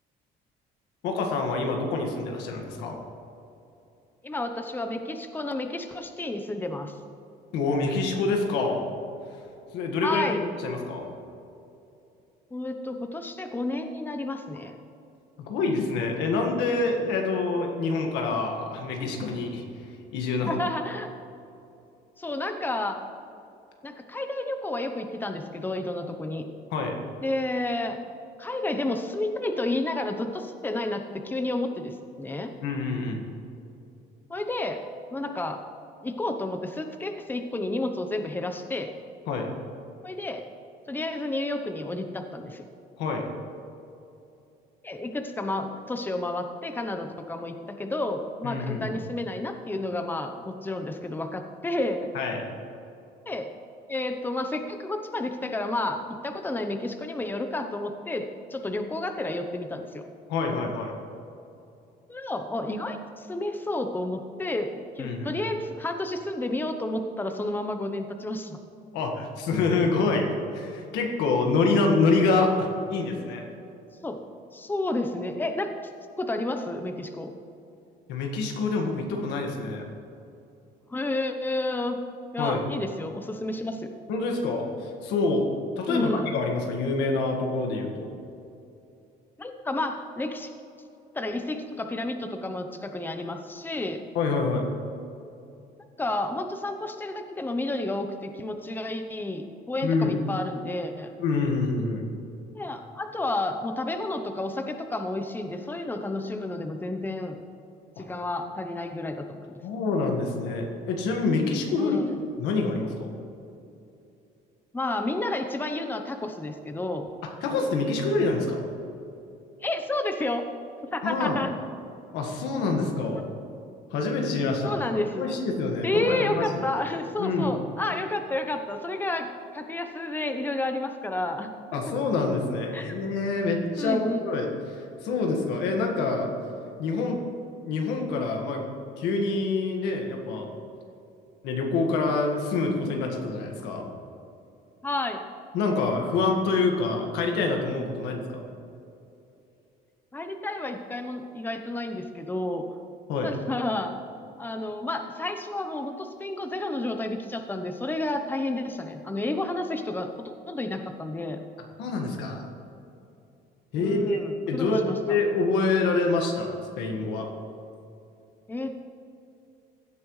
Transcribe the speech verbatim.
若さんは今どこに住んでらっしゃるんですか？今私はメキシコのメキシコシティに住んでます。おー、メキシコですか。それどれくらい住んでらっはい。しゃいますか？えっと、今年でごねんになりますね。すごいですね。え、なんで、えっと、日本からメキシコに移住なさったんですか？そう、なんか、なんか海外旅行はよく行ってたんですけど、いろんなとこに。はい。で、海外でも住みたいと言いながらずっと住んでないなって急に思ってですね。うんうんそれで、まあなんか、行こうと思ってスーツケースいっこに荷物を全部減らして、うん。はい。それで、とりあえずニューヨークに降り立ったんですよ。はい。でいくつか、まあ、都市を回ってカナダとかも行ったけど、うんまあ簡単に住めないなっていうのがまあもちろんですけど分かって、はい。で、えっとまあせっかくこっちまで来たからまあ行ったことないメキシコにも寄るかと思って、ちょっと旅行がてら寄ってみたんですよ。はいはいはあ、意外と住めそうと思って、い。うんうきとりあえん。ず半年住んでみようと思ったらそのままごねん経ちました。あ、すごい。結構ノリな、ノリがいいんですね。そう、そうですね。え、なんか聞くことありますメキシコ？いやメキシコでも僕行ったことないですね。へえ、いや、いいではすよ。おすすめしますよ。い。本当ですか？そう。例えば何うん。がありますか？有名なところで言うと。なんかまあ、歴史だったら遺跡とかピラミッドとかも近くにありますし、はいはいはい。なんか、ほんと散歩してるだけでも緑が多くて気持ちがいい公園とかもいっぱいあるんで、うん。で、あとはもう食べ物とかお酒とかも美味しいんで、そういうのを楽しむのでも全然時間は足りないぐらいだと思います。そうなんですね。え、ちなみにメキシコ料理ってうん。何がありますか？まあ、みんなが一番言うのはタコスですけど、あ、タコスってメキシコ料理なんですか？え、そうですよ。ああ。あ、そうなんですか。初めて知りました。そうなんです。美味しいですよね。どっかええよかっで食べました。た。そうそう。うん。あ、よかったよかった。それが格安でいろいろありますから。あ、そうなんですね。えー、めっちゃ面うん。白い。そうですか。え、なんか、日本、日本から、まあ、急にね、やっぱ、ね、旅行から住むことになっちゃったじゃないですか。はい。なんか、不安というか、帰りたいなと思うことないですか？帰りたいは一回も意外とないんですけど、たはい。だ、あの、まあ、最初はもう本当スペイン語ゼロの状態で来ちゃったんで、それが大変でしたね。あの、英語話す人がほとんどいなかったんで、そうなんですか。うへん、え、苦労どうやっしました。て覚えられましたスペイン語は？え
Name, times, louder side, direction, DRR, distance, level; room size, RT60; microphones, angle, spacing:
voice 1, 1.0-3.0 7.5-8.8 9.7-11.1 15.4-19.6 20.1-20.6 26.7-27.0 32.6-33.2 39.3-39.5 43.0-43.3 48.4-48.9 52.1-52.4 60.3-60.9 65.0-65.3 68.9-70.3 70.5-73.4 78.1-79.9 82.4-82.6 84.1-88.1 94.1-94.7 99.8-100.2 101.2-102.0 108.0-108.1 109.6-112.0 112.4-113.1 117.4-118.7 121.0-121.4 122.1-123.2 123.9-126.4 127.2-127.5 131.7-136.3 136.8-137.2 137.7-138.6 139.0-140.5 141.4-143.9 145.5-148.5 153.1-153.3 161.8-162.5 163.7-167.3, left 3 dB, 90° left, 2 dB, 1.7 m, -26 dB
voice 2, 4.2-7.0 10.0-10.4 12.5-14.7 20.5-21.1 22.2-23.0 23.8-26.5 27.2-28.0 28.4-32.5 34.3-34.8 35.1-35.6 36.0-38.9 40.0-40.5 40.9-42.6 44.8-52.1 53.3-53.5 53.9-60.0 62.1-68.6 74.0-74.2 74.5-75.7 76.2-77.3 80.9-82.0 82.3-83.9 85.9-86.3 89.4-90.5 91.1-94.0 96.0-101.1 102.5-107.4 108.0-109.6 111.8-112.2 114.7-117.1 119.6-120.4 120.8-121.5 123.1-123.2 124.6-125.4 125.8-131.8 132.7-132.9 133.8-134.3 144.8-145.3 150.1-152.7 153.2-154.0 154.4-161.4 163.8-165.2 168.5-168.9, left 2 dB, 10° left, 6 dB, 0.8 m, -31 dB
16.5 x 10.5 x 3.2 m, 2.7 s
cardioid pair, 110°, 17 cm